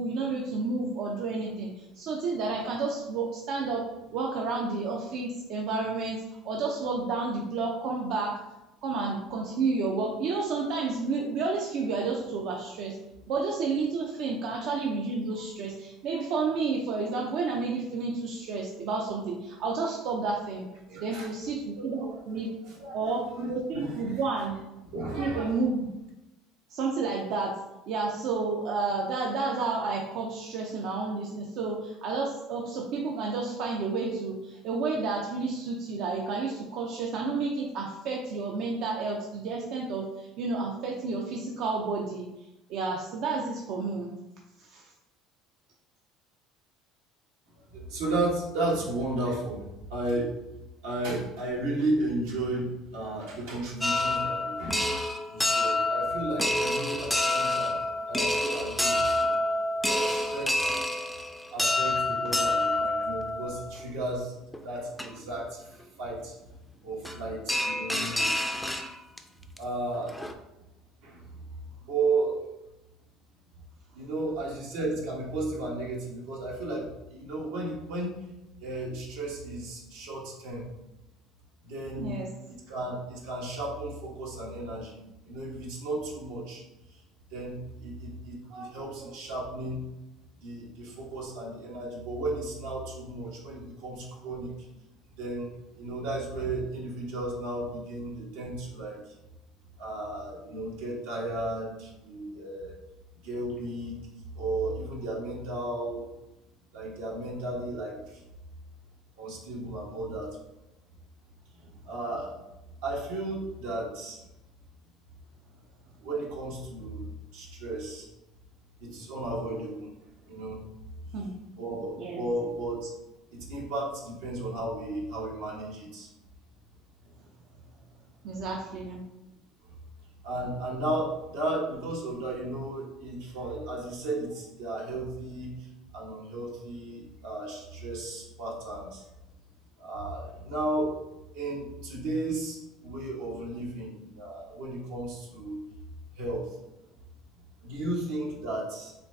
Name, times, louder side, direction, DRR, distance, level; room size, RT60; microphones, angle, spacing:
voice 1, 0.0-8.5 8.8-13.0 13.3-20.6 21.0-22.5 22.9-24.5 25.2-25.9 26.7-44.1 44.6-44.9 82.0-82.3 88.5-88.7 89.0-89.1 121.1-121.3 122.0-122.2 128.2-129.0, right 4 dB, 65° right, -1 dB, 0.5 m, -31 dB
voice 2, 20.9-21.3 21.8-24.2 24.9-25.5 47.7-49.6 49.9-50.3 50.8-54.9 55.3-57.8 58.1-59.3 59.9-60.8 61.5-64.3 64.6-66.3 66.8-68.3 69.6-70.1 71.0-71.3 71.8-72.4 73.9-78.2 78.6-80.6 81.6-82.2 82.7-86.6 86.9-87.0 87.3-89.8 90.4-94.7 95.2-99.2 99.8-102.7 103.2-104.0 104.3-106.1 106.7-108.2 109.2-110.4 111.8-112.3 112.8-114.2 116.0-118.1 118.8-119.9 120.3-120.6 121.5-122.9 123.3-126.1 129.6-129.7 130.2-135.7 135.9-139.0 139.8-141.0 141.3-145.6 146.1-146.5 147.6-148.9, right 2 dB, 85° right, -3 dB, 1.3 m, -34 dB
sound 1, 53.8-63.8 64.5-64.6 65.0-65.1 67.0-67.2 67.5-69.2 69.6-69.7 70.0-70.3, left 2 dB, 5° left, 0.4 m, -28 dB
4.3 x 3.2 x 2.7 m, 0.96 s
supercardioid pair, 90°, 0 cm